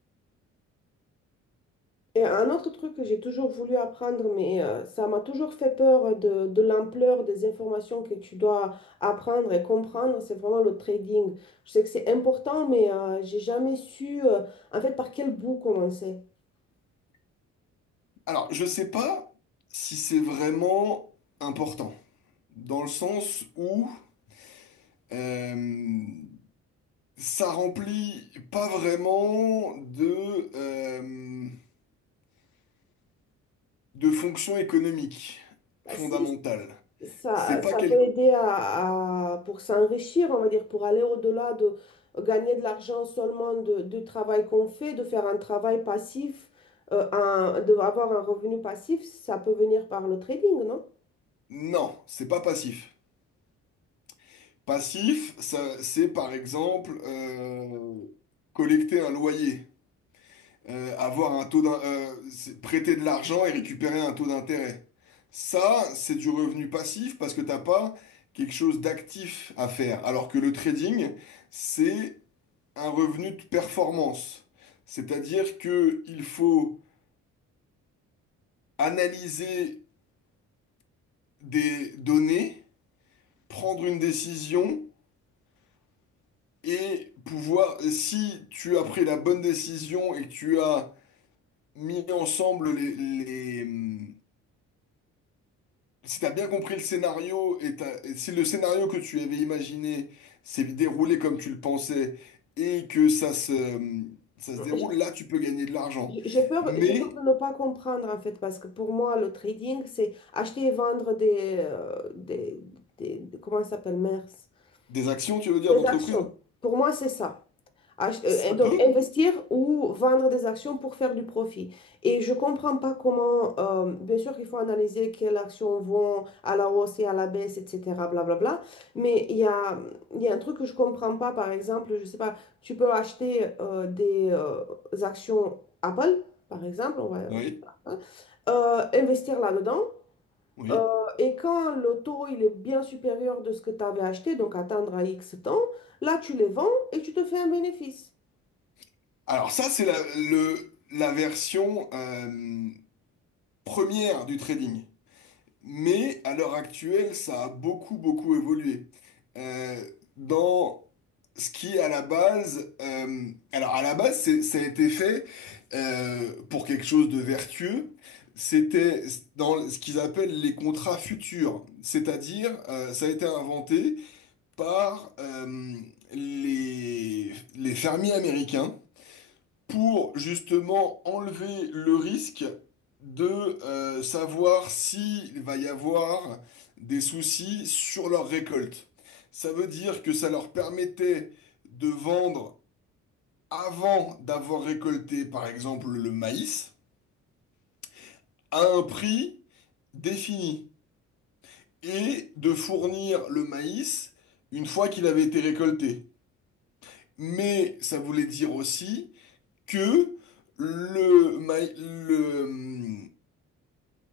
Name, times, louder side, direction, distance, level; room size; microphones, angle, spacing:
voice 1, 2.1-11.4 11.7-16.2 35.9-36.3 37.0-41.8 42.1-46.4 46.9-50.8 104.6-104.9 106.1-106.8 107.2-114.2 115.7-116.3 116.6-117.4 118.0-137.4 137.9-139.9 140.7-148.0, left 3 dB, 20° left, 0.4 m, -26 dB
voice 2, 18.3-19.2 19.7-21.1 21.4-22.0 22.6-24.0 24.4-24.7 25.1-26.4 27.2-31.6 33.9-35.5 35.9-36.7 37.5-38.0 51.5-52.9 54.3-58.1 58.5-59.6 60.6-64.8 65.3-72.1 72.8-74.4 74.9-76.7 78.8-79.8 81.4-82.6 83.5-84.8 86.6-90.9 91.8-94.1 96.0-102.3 102.6-104.2 104.4-106.1 106.6-107.1 114.9-116.3 118.5-118.8 137.3-137.6 140.6-140.8 149.3-152.7 153.7-154.8 155.6-158.8 159.4-160.8 161.4-174.2 174.6-178.8 179.0-179.3 179.7-182.6 183.0-191.3 191.7-192.5 193.5-196.7 197.9-198.1 198.5-199.3 199.9-200.6 201.4-204.1 204.5-206.0 206.8-209.1 209.7-210.2 210.6-213.1, left 8 dB, 70° left, 0.5 m, -27 dB
3.1 x 2.4 x 3.2 m
cardioid pair, 90°, 30 cm